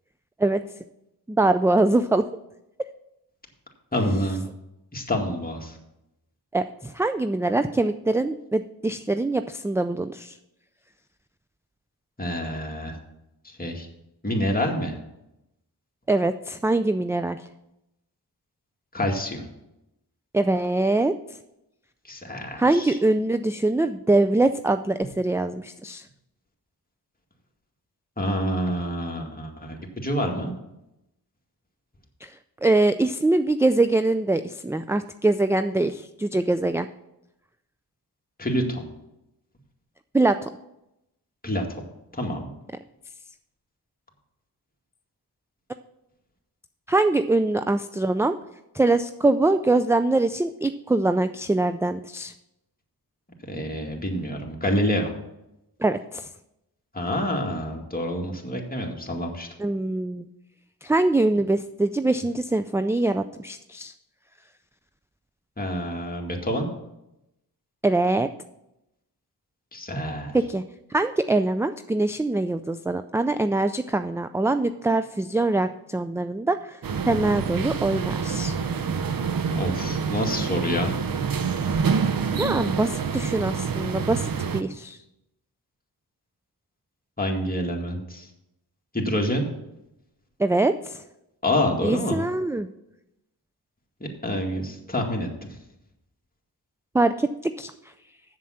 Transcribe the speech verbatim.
Evet. Darboğazı falan. Anladım. İstanbul Boğazı. Evet. Hangi mineral kemiklerin ve dişlerin yapısında bulunur? Ee, şey, mineral mi? Evet. Hangi mineral? Kalsiyum. Evet. Güzel. Hangi ünlü düşünür Devlet adlı eseri yazmıştır? Aa, ipucu var mı? Ee, ismi bir gezegenin de ismi. Artık gezegen değil. Cüce gezegen. Plüton. Platon. Platon. Tamam. Evet. Hangi ünlü astronom teleskobu gözlemler için ilk kullanan kişilerdendir? Ee, bilmiyorum. Galileo. Evet. Aa, doğru olmasını beklemiyordum. Sallamıştım. Hmm. Hangi ünlü besteci beşinci senfoniyi yaratmıştır? Ee, Beethoven. Evet. Güzel. Peki, hangi element Güneş'in ve yıldızların ana enerji kaynağı olan nükleer füzyon reaksiyonlarında temel rolü oynar? Of, nasıl soru ya? Ya basit düşün aslında, basit bir. Hangi element? Hidrojen? Evet. Aa, doğru İyisin ha. mu? Yani, tahmin ettim. Fark ettik.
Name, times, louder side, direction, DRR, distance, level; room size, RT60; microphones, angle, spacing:
voice 1, 1.3-2.3 6.5-10.4 16.1-17.5 20.3-21.2 22.6-26.1 32.2-32.3 32.6-36.9 40.1-40.5 46.9-48.4 48.7-52.3 55.8-56.3 59.6-60.3 60.8-63.9 67.8-68.3 70.3-70.6 70.9-76.8 77.1-78.6 82.3-85.0 90.4-91.0 91.8-92.7 96.9-97.7, right 2 dB, 5° right, 10 dB, 0.3 m, -23 dB
voice 2, 3.9-4.5 4.9-5.8 12.2-13.0 13.4-13.9 14.2-15.0 18.9-19.5 22.0-23.0 28.2-30.5 38.4-38.9 41.4-41.8 42.1-42.5 53.4-55.1 56.9-59.5 65.6-66.7 69.7-70.4 79.5-81.0 87.2-88.3 88.9-89.5 91.4-92.2 94.0-95.6, equal, 20° left, 0 dB, 2.1 m, -27 dB
sound 1, 76.8-84.6, right 6 dB, 55° right, 0.7 m, -27 dB
7.5 x 7.4 x 5.7 m, 0.87 s
cardioid pair, 60°, 41 cm